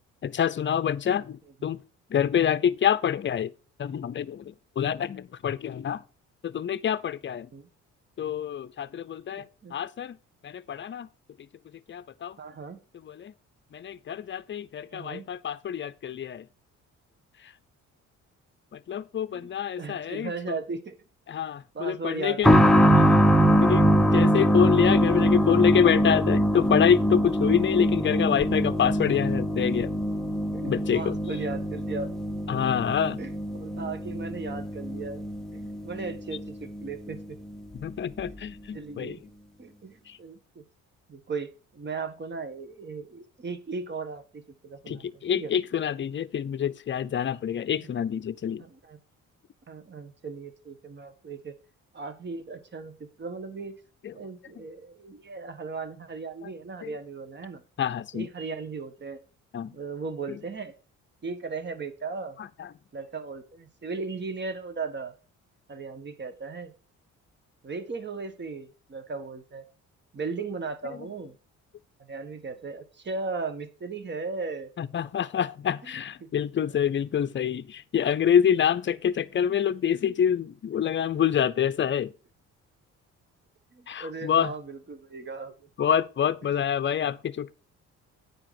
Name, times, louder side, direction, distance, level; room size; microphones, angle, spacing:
voice 1, 0.2-1.8 2.1-3.5 3.8-6.0 6.4-7.5 8.2-9.5 9.7-10.2 10.4-11.1 11.9-12.4 13.0-13.3 13.7-16.4 18.7-20.6 21.3-22.6 22.9-23.2 23.6-23.8 24.1-30.0 30.7-31.1 32.5-33.2 37.7-39.2 40.1-40.2 44.9-48.6 54.0-54.1 56.8-56.9 57.8-58.3 59.5-59.7 60.3-60.4 62.6-62.7 74.8-82.1 83.9-84.5 85.8-87.5, left 8 dB, 40° left, 0.6 m, -26 dB
voice 2, 9.4-9.7 10.7-10.9 12.4-12.8 14.8-15.3 19.3-19.5 19.8-21.0 21.7-22.9 30.5-32.1 33.2-35.2 35.5-37.4 38.2-38.4 38.7-39.2 39.6-40.6 41.1-45.5 47.8-47.9 48.5-49.0 49.7-51.5 51.9-53.8 54.1-57.6 58.1-59.2 59.7-60.7 61.2-62.4 62.9-65.1 65.7-66.7 67.6-69.6 70.1-71.3 72.0-74.7 75.8-76.3 79.2-79.3 83.7-85.7 86.4-86.5, right 4 dB, 35° right, 1.5 m, -37 dB
sound 1, 22.4-36.9 37.1-37.2 38.2-38.3, equal, ahead, 0.7 m, -23 dB
9.8 x 4.9 x 5.9 m
cardioid pair, 90°, 30 cm